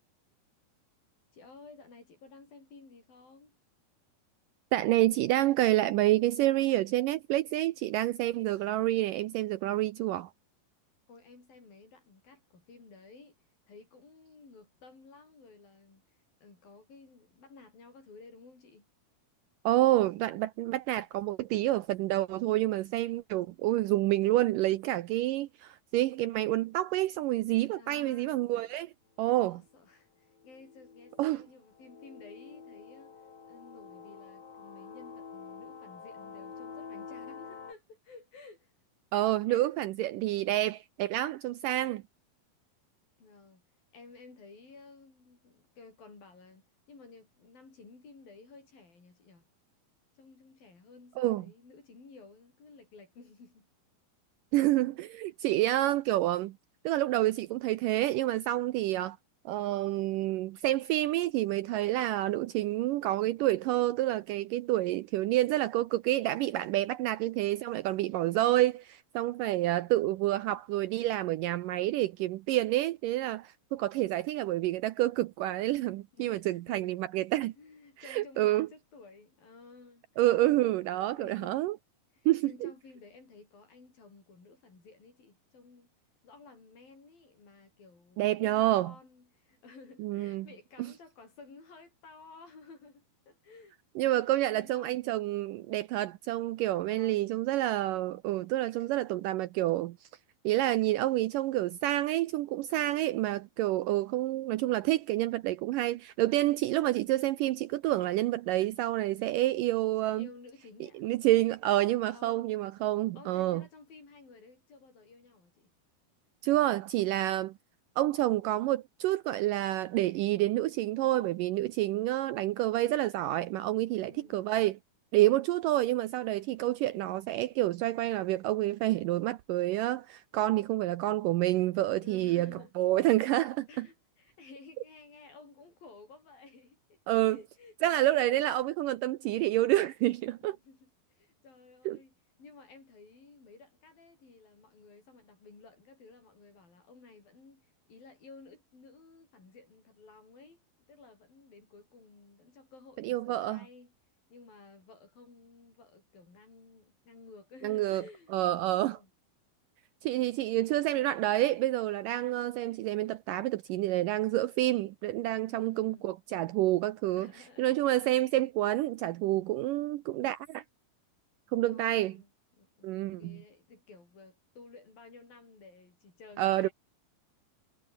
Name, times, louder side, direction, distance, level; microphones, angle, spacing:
voice 1, 1.3-3.6 11.1-13.4 13.7-18.9 27.7-28.4 29.4-33.1 33.5-38.7 39.5-39.9 43.2-43.7 43.9-49.4 50.2-53.7 76.1-77.1 77.5-81.7 82.1-85.9 86.2-93.8 94.2-95.1 96.7-97.3 102.7-103.2 110.0-111.1 112.1-112.5 113.2-115.7 123.9-124.5 132.0-132.7 133.7-137.0 137.2-137.8 140.4-142.1 142.4-150.6 150.9-153.9 154.3-159.1 165.5-166.1 167.2-167.8 171.7-172.3 172.6-172.9 173.1-176.7, left 4 dB, 65° left, 9.5 m, -54 dB
voice 2, 4.7-10.3 19.7-28.9 29.2-29.6 31.2-31.4 39.1-42.0 51.2-51.5 54.5-56.5 56.9-59.2 59.5-77.5 78.1-78.7 80.2-81.8 82.3-82.7 88.2-88.9 90.0-90.5 94.0-100.1 100.4-110.3 111.0-113.6 116.4-117.5 118.0-124.8 125.1-133.9 137.1-137.4 137.8-140.6 141.9-142.0 153.0-153.7 157.6-158.0 158.3-159.0 160.0-167.3 167.6-170.6 171.5-172.2 172.8-173.4 176.4-176.7, right 15 dB, 75° right, 2.0 m, -28 dB
sound 1, 29.5-29.6 30.3-37.7, left 5 dB, 35° left, 2.2 m, -47 dB
omnidirectional pair, 4.4 m